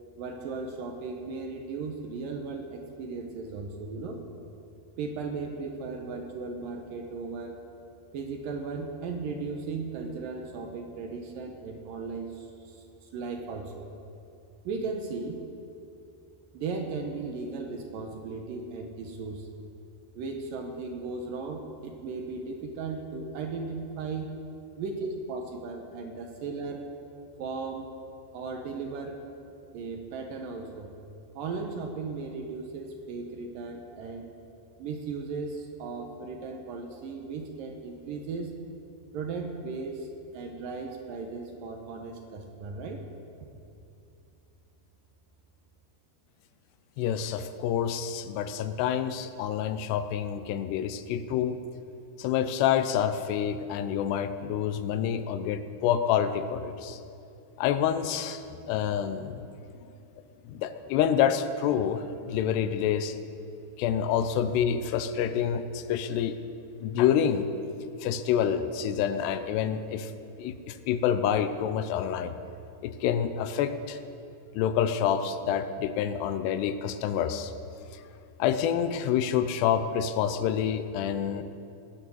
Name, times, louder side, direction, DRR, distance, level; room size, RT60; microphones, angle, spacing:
voice 1, 0.2-4.2 5.0-7.6 8.1-13.9 14.6-15.5 16.5-19.5 20.2-24.3 24.8-26.8 27.4-27.9 28.3-29.2 29.7-30.9 31.4-34.3 34.8-38.5 39.1-40.1 40.3-43.0, right 4 dB, 70° right, 3 dB, 2.4 m, -36 dB
voice 2, 47.0-51.6 52.2-57.0 57.6-59.4 60.5-63.2 63.8-66.4 66.8-67.5 68.0-70.1 70.4-72.3 72.8-74.0 74.5-77.5 78.4-81.4, left 9 dB, 85° left, 11 dB, 2.8 m, -27 dB
19.0 x 10.0 x 6.3 m, 2.6 s
omnidirectional pair, 4.7 m